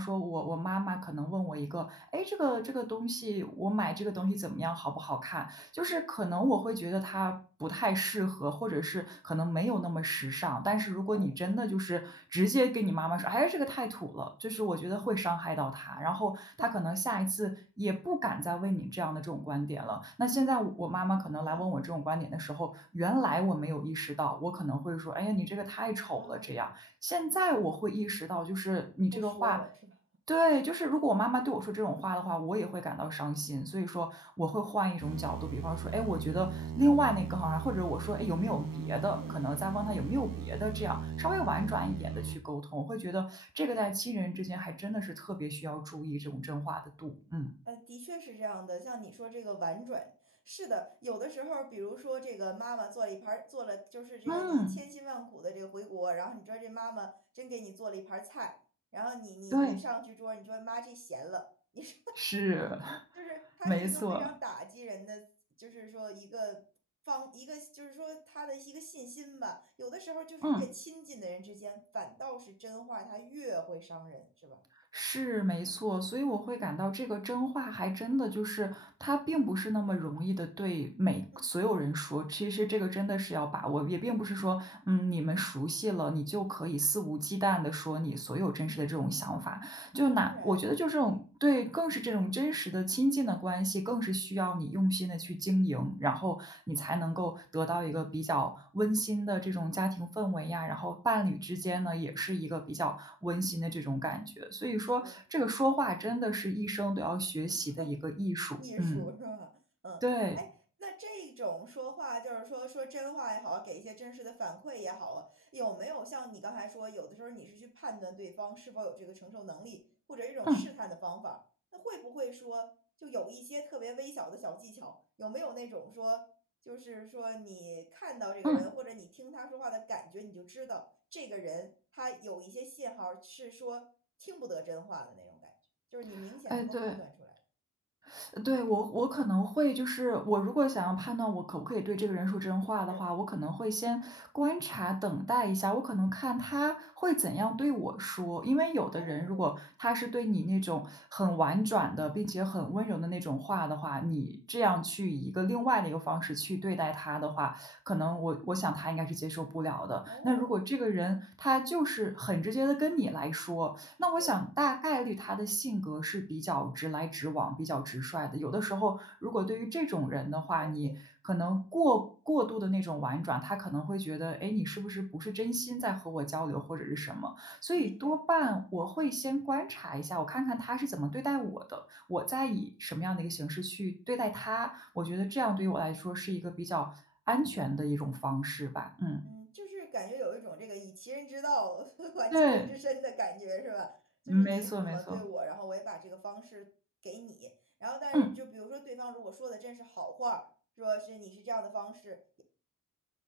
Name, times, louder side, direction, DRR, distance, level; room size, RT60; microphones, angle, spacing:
voice 1, 0.0-7.3 7.6-29.6 30.3-47.5 54.3-54.8 59.5-59.8 62.2-63.0 63.6-64.2 70.4-70.6 74.9-109.0 110.0-110.4 120.5-120.6 128.4-128.6 136.1-136.9 138.0-187.0 187.3-189.2 192.3-192.6 194.3-195.2 198.1-198.3, right 1 dB, 10° right, 6 dB, 0.9 m, -32 dB
voice 2, 11.1-11.6 21.5-21.8 26.0-26.6 29.1-29.7 39.1-39.4 47.7-50.1 50.5-58.5 58.9-61.5 61.7-61.9 63.2-65.2 65.6-66.6 67.1-74.6 81.3-81.4 90.2-90.6 105.0-105.1 107.5-107.9 108.6-109.5 109.8-110.0 110.3-110.5 110.8-119.8 120.1-121.4 121.7-122.7 123.0-126.2 126.7-130.8 131.1-131.7 131.9-133.8 134.2-135.5 135.9-137.3 142.9-143.0 148.9-149.4 160.1-160.5 164.2-164.3 170.6-170.9 177.7-178.2 189.3-193.9 194.3-196.7 197.0-197.5 197.8-200.5 200.8-202.4, right 3 dB, 40° right, 6 dB, 1.2 m, -40 dB
sound 1, 35.0-42.4, right 8 dB, 90° right, 0.6 m, -38 dB
7.1 x 4.2 x 3.6 m, 0.35 s
cardioid pair, 45°, 32 cm